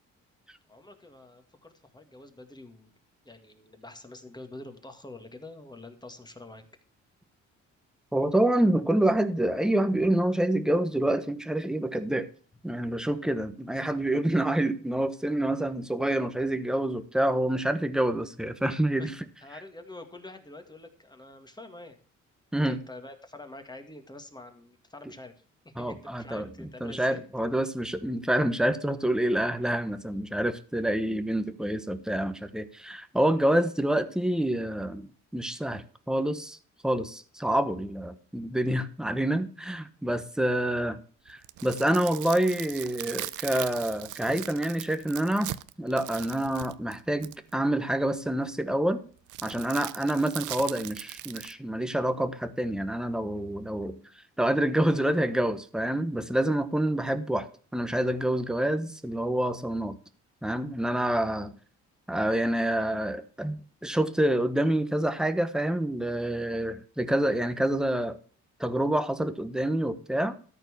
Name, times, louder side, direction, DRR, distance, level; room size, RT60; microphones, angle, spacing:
voice 1, 0.7-2.9 3.3-6.7 13.8-13.9 19.0-19.2 19.4-22.0 22.6-25.3 25.6-27.2 40.5-40.9, left 2 dB, 15° left, 6 dB, 1.9 m, -46 dB
voice 2, 8.1-12.3 12.6-19.2 22.5-22.8 25.8-35.1 35.3-36.6 36.8-41.0 41.3-49.0 49.4-54.0 54.4-57.5 57.7-59.9 60.4-61.5 62.1-68.2 68.6-70.4, right 1 dB, ahead, 11 dB, 1.1 m, -27 dB
sound 1, 41.3-47.5 49.3-51.5, right 15 dB, 80° right, 0.6 m, -39 dB
13.5 x 4.5 x 7.2 m, 0.41 s
cardioid pair, 90°, 30 cm